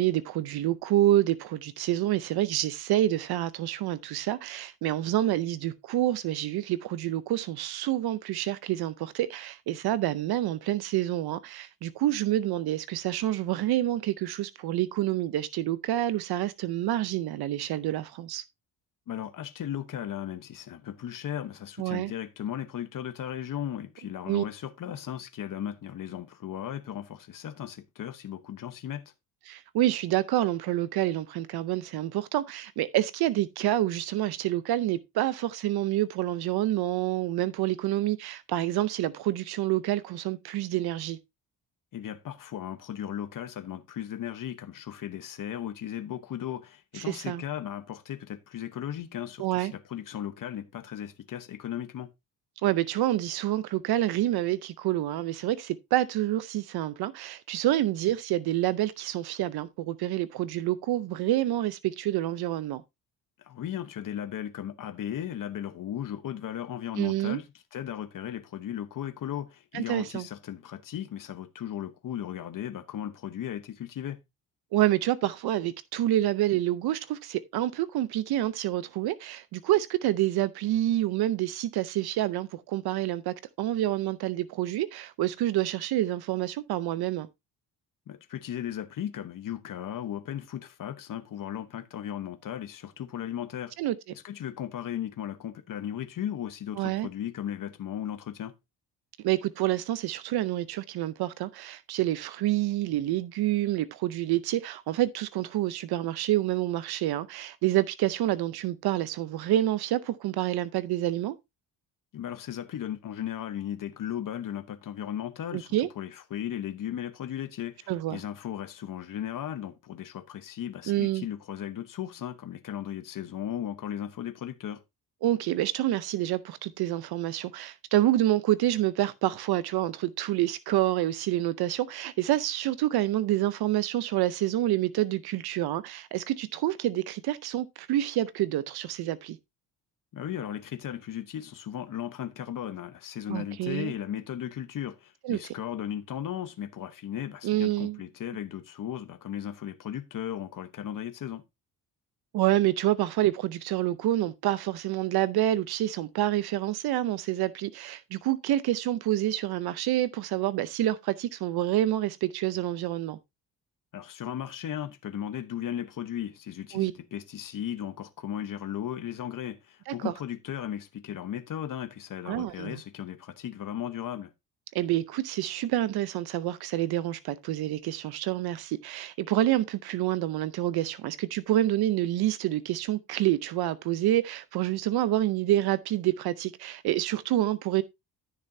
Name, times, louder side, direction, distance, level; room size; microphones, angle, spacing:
voice 1, 0.0-18.4 21.8-22.1 24.3-24.4 29.5-41.2 46.9-47.4 49.4-49.7 52.6-62.8 67.0-67.4 69.7-70.3 74.7-87.3 93.8-94.0 96.8-97.1 99.2-111.4 115.5-115.9 117.9-118.2 120.9-121.3 125.2-139.4 143.3-143.9 145.2-145.5 147.4-148.0 152.3-163.2 166.7-166.9 169.9-170.1 172.3-172.8 174.7-187.8, right 14 dB, 75° right, 0.7 m, -27 dB
voice 2, 19.1-29.0 41.9-52.1 63.4-74.2 88.1-93.7 94.2-98.5 112.1-124.8 140.1-151.4 163.9-174.3, left 10 dB, 55° left, 1.0 m, -36 dB
13.5 x 6.7 x 2.7 m
cardioid pair, 105°, 38 cm